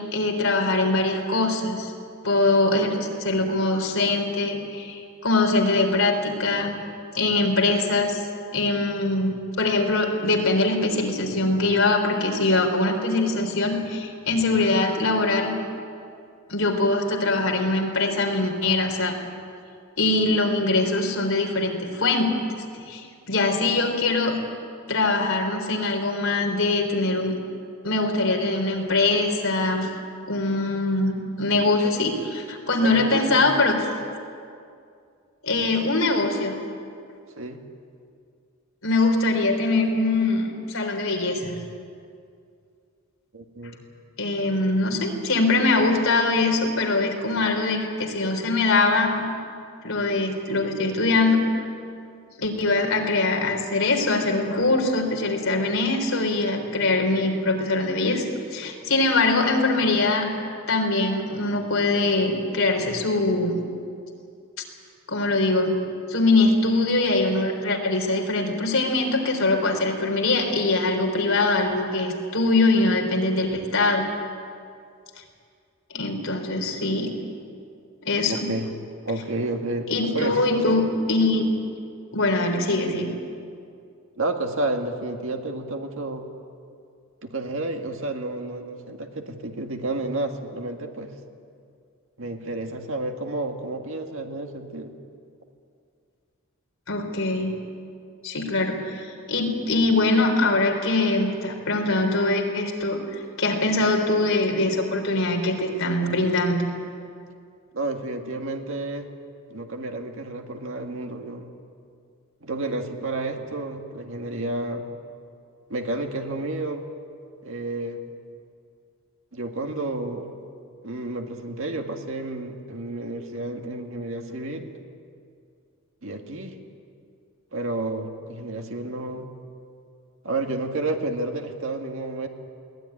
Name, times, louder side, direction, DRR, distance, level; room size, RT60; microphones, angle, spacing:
voice 1, 0.1-1.9 2.2-6.8 7.1-8.2 8.5-15.5 16.5-19.1 20.0-22.3 22.9-24.4 24.9-27.4 27.8-29.9 30.3-33.8 35.4-36.5 38.8-41.6 44.2-49.3 49.8-51.6 52.4-60.3 60.7-63.6 65.1-65.8 66.1-74.1 75.9-77.1 78.1-78.5 79.9-81.5 82.1-83.1 96.9-97.6 98.2-98.8 99.3-103.0 103.4-106.7, left 2 dB, 65° left, 2 dB, 3.8 m, -22 dB
voice 2, 32.8-33.5 37.4-37.6 43.3-43.8 78.3-78.7 79.1-80.8 84.2-86.3 87.2-91.1 92.2-94.9 107.7-109.1 109.5-111.5 112.4-114.9 115.7-116.8 117.4-118.0 119.3-120.3 120.8-124.7 126.0-126.6 127.5-129.3 130.2-132.3, right 2 dB, 65° right, 4 dB, 2.0 m, -30 dB
22.0 x 18.0 x 9.9 m, 2.4 s
head